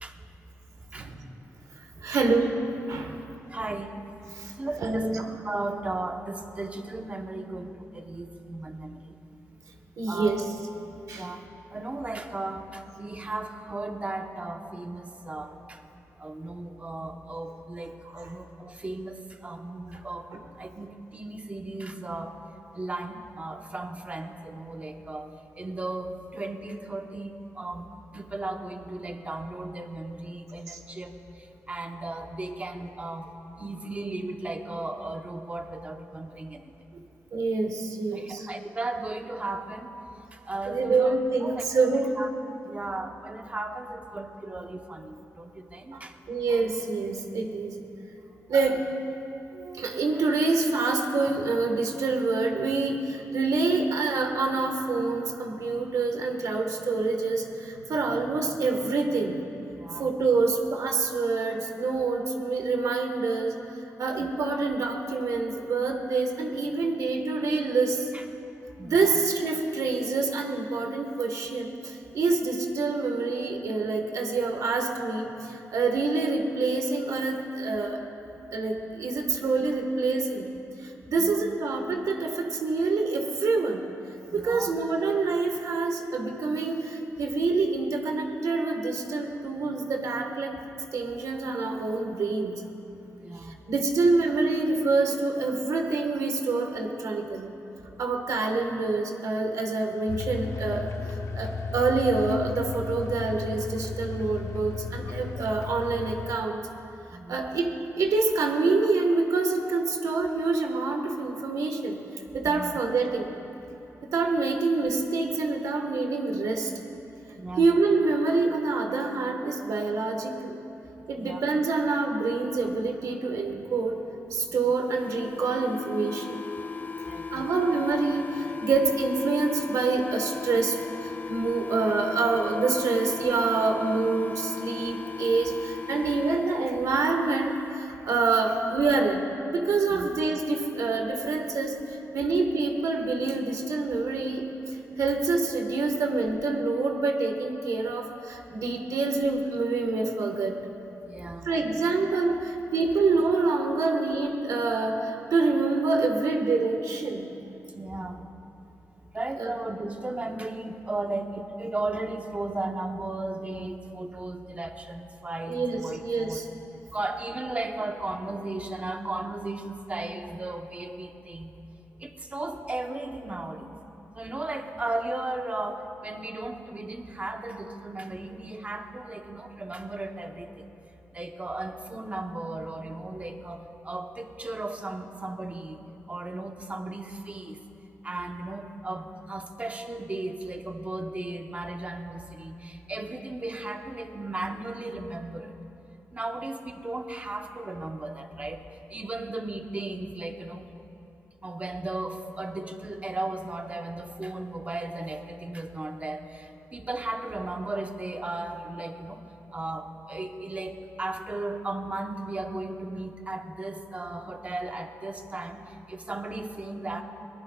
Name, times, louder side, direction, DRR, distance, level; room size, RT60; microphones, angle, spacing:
voice 1, 0.9-1.3 2.0-2.5 2.9-3.2 4.3-4.5 4.8-5.1 10.0-10.4 11.1-11.3 30.7-30.8 37.3-38.5 40.7-42.1 45.9-46.0 46.3-47.8 48.5-48.9 49.5-59.4 60.0-63.6 64.0-68.1 68.8-78.0 78.5-80.5 80.8-83.8 84.3-90.6 90.9-92.6 93.7-97.5 98.0-106.6 107.3-112.0 112.3-113.3 114.1-116.7 117.6-120.6 121.1-124.0 124.3-126.4 127.3-141.7 142.1-144.4 144.7-150.6 151.4-157.3 159.4-159.5 165.5-166.4, right 3 dB, 75° right, 3 dB, 1.5 m, -26 dB
voice 2, 3.5-3.9 4.6-9.1 10.1-10.4 11.1-15.8 16.2-20.3 20.6-22.4 22.7-25.3 25.6-33.3 33.6-36.6 38.1-39.9 40.3-46.1 59.7-60.1 64.2-64.3 68.1-68.2 68.8-69.2 76.9-77.0 81.2-81.4 84.3-84.7 92.9-93.6 107.1-107.6 112.4-112.7 117.4-117.7 121.2-121.4 124.5-124.6 127.0-127.4 139.9-140.1 151.0-151.5 157.7-158.2 159.1-166.4 166.9-171.5 172.0-173.7 174.1-180.6 181.1-185.8 186.1-187.6 188.0-195.5 196.1-198.6 198.9-200.7 201.4-209.2 209.5-217.0, right 2 dB, 25° right, 4 dB, 1.0 m, -36 dB
sound 1, 100.1-106.4, left 4 dB, 65° left, 0.8 m, -35 dB
sound 2, 124.9-137.0, left 5 dB, 30° left, 0.4 m, -37 dB
22.5 x 19.0 x 2.4 m, 2.9 s
wide cardioid pair, 115°, 6 cm